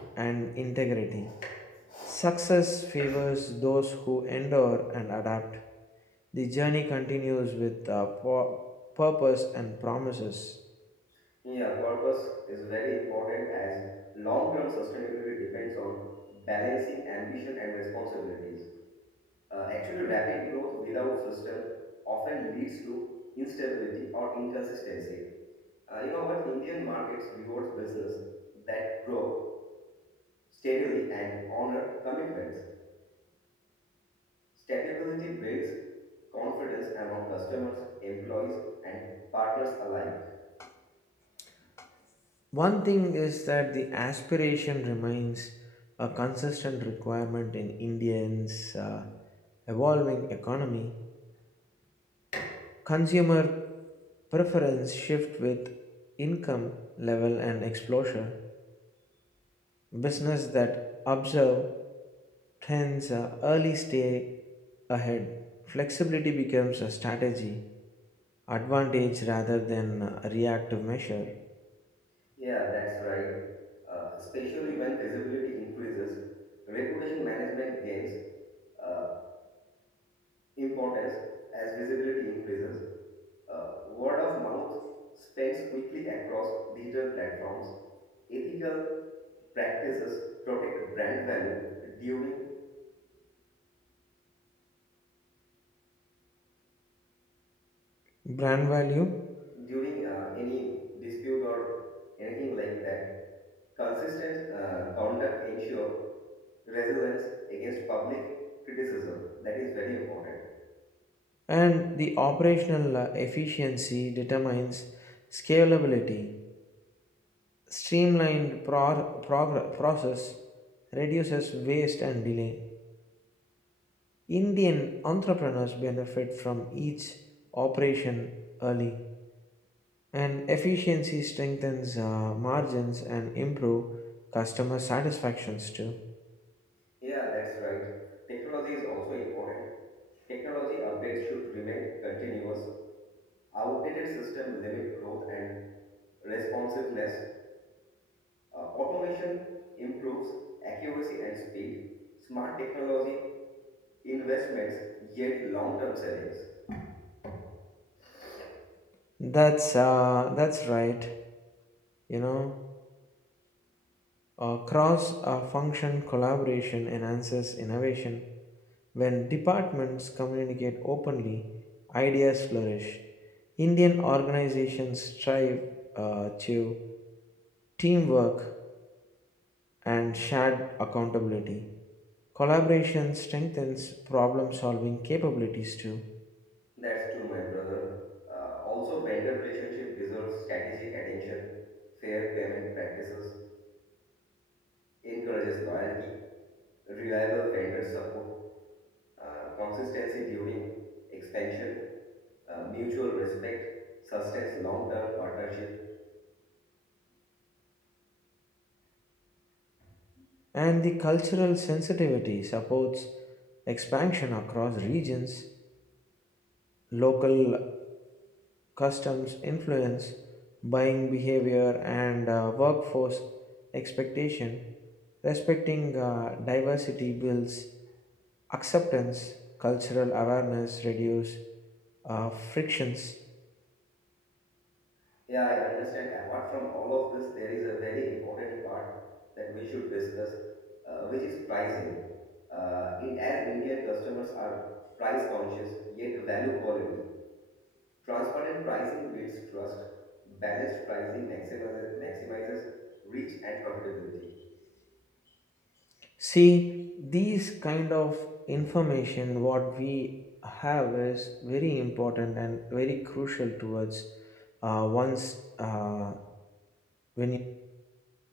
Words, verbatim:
and integrity. Success favors those who endure and adapt. The journey continues with uh, pu- purpose and promises. Yeah, purpose is very important as long-term sustainability depends on balancing ambition and responsibilities. Uh, actually, rapid growth without system often leads to instability or inconsistency. Uh, you know what? Indian markets rewards business that grow steadily and honor commitments. Stability builds confidence among customers, employees, and partners alike. One thing is that the aspiration remains a consistent requirement in Indians' uh, evolving economy. Consumer preference shift with income level and exposure. Business that observe trends uh, early stay ahead. Flexibility becomes a strategy advantage rather than a reactive measure. Yeah, that's right. Uh, especially when visibility increases, reputation management gains uh, importance as visibility increases. Uh, word of mouth spreads quickly across digital platforms. Ethical practices protect brand value during Brand value. during uh, any dispute or anything like that. Consistent uh, conduct ensure resilience against public criticism. That is very important. And the operational uh, efficiency determines scalability. Streamlined pro- progr- process reduces waste and delay. Indian entrepreneurs benefit from each operation early, and efficiency strengthens uh, margins and improve customer satisfactions too. Yeah, that's right. Technology is also important. Technology updates should remain continuous. Outdated system limit growth and responsiveness. Uh, automation improves accuracy and speed. Smart technology investments yield long-term savings. That's uh, that's right. You know, uh, cross uh, function collaboration enhances innovation. When departments communicate openly, ideas flourish. Indian organizations strive uh, to teamwork and shared accountability. Collaboration strengthens problem solving capabilities too. That's true, my brother. Uh, also, vendor relationship deserves strategic attention. Fair payment practices encourages loyalty. Reliable vendors support uh, consistency during expansion. Uh, mutual respect sustains long-term partnership. And the cultural sensitivity supports expansion across regions. Local customs influence buying behavior and uh, workforce expectation. Respecting uh, diversity builds acceptance, cultural awareness reduce uh, frictions. Yeah, I understand. Apart from all of this, there is a very important part that we should discuss, uh, which is pricing. Uh, in, as Indian customers are price conscious yet value quality, transparent pricing builds trust. Balanced pricing maximizes, maximizes reach and profitability. See, these kind of information what we have is very important and very crucial towards uh, once uh, when you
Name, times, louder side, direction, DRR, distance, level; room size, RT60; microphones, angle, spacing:
voice 1, 0.2-1.3 2.1-5.5 6.3-8.6 9.0-10.6 40.6-40.7 41.8-41.9 42.5-45.5 46.0-49.1 49.7-50.9 52.9-53.5 54.3-55.7 56.2-58.3 59.9-60.8 61.1-61.7 62.6-64.3 64.9-65.3 65.7-67.7 68.5-71.3 98.2-99.2 111.5-116.4 117.7-120.3 120.9-122.6 124.3-127.2 127.5-128.3 128.6-129.0 130.1-133.9 134.3-136.0 159.2-161.1 162.1-162.5 164.4-168.2 168.9-171.4 171.9-173.0 173.6-175.6 175.9-176.8 177.8-178.5 179.9-181.7 182.4-186.0 210.5-213.1 213.7-215.4 216.9-217.6 218.8-220.1 220.6-223.2 223.7-224.6 225.2-227.6 228.5-229.3 229.6-231.4 232.0-233.1 256.2-260.1 260.4-264.0 264.6-266.2 267.2-267.4, left 1 dB, 15° left, 7 dB, 0.4 m, -28 dB
voice 2, 1.9-2.2 3.1-3.2 11.4-16.1 16.3-18.6 19.5-21.7 22.0-25.3 25.9-28.2 28.5-29.4 30.6-32.6 34.7-35.8 36.3-40.2 52.3-52.4 72.4-73.5 73.8-76.2 76.6-78.2 78.8-79.2 80.6-81.3 81.5-82.9 83.5-84.8 85.2-87.7 88.3-89.0 89.5-92.5 99.5-101.8 102.2-103.2 103.8-106.0 106.7-108.3 108.6-110.5 137.0-138.0 138.3-139.7 140.3-142.7 143.5-145.6 146.2-147.2 148.5-149.5 149.8-150.3 150.6-151.8 152.3-153.3 154.0-156.4 156.7-156.8 157.2-157.6 158.0-158.5 186.8-188.0 188.3-191.6 192.0-193.4 195.0-196.2 196.9-198.4 199.2-200.7 201.1-201.9 202.5-203.7 204.0-205.8 235.3-239.0 239.4-240.4 240.8-242.0 242.5-244.7 245.0-247.1 248.0-249.9 250.3-252.7 253.0-254.3 258.6-258.7, equal, 40° left, -6 dB, 2.4 m, -34 dB
12.0 x 4.2 x 3.5 m, 1.3 s
head